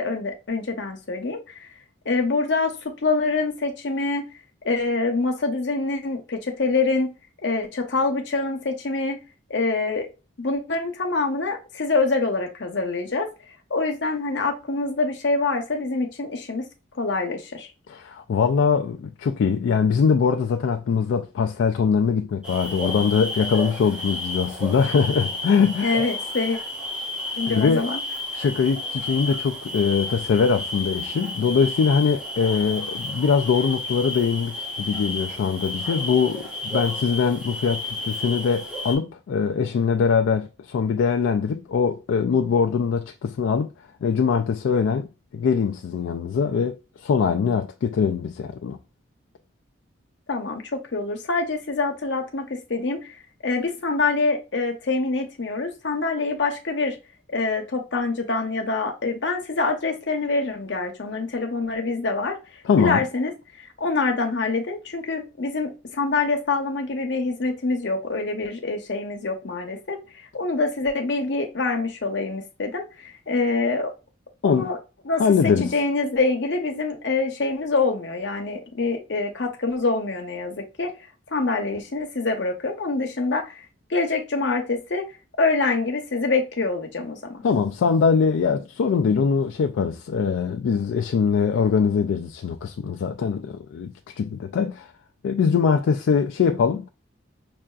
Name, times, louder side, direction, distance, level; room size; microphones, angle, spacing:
voice 1, 0.0-1.7 2.0-2.7 3.0-4.3 4.6-7.1 7.4-9.2 9.5-10.1 10.4-13.3 13.7-16.7 16.9-17.7 25.8-26.6 27.4-28.0 50.3-53.2 53.4-57.0 57.3-62.4 62.8-63.3 63.6-70.0 70.3-73.9 74.4-74.8 75.0-80.9 81.3-83.6 83.9-85.0 85.4-87.4, left 3 dB, 65° left, 0.8 m, -25 dB
voice 2, 17.9-26.0 27.5-27.9 28.3-43.7 44.0-48.8 62.7-63.0 74.4-74.7 75.2-75.7 87.4-94.9 95.2-96.9, left 6 dB, 80° left, 0.3 m, -22 dB
sound 1, 22.4-38.9, left 1 dB, 5° right, 0.7 m, -32 dB
5.4 x 2.5 x 2.3 m
head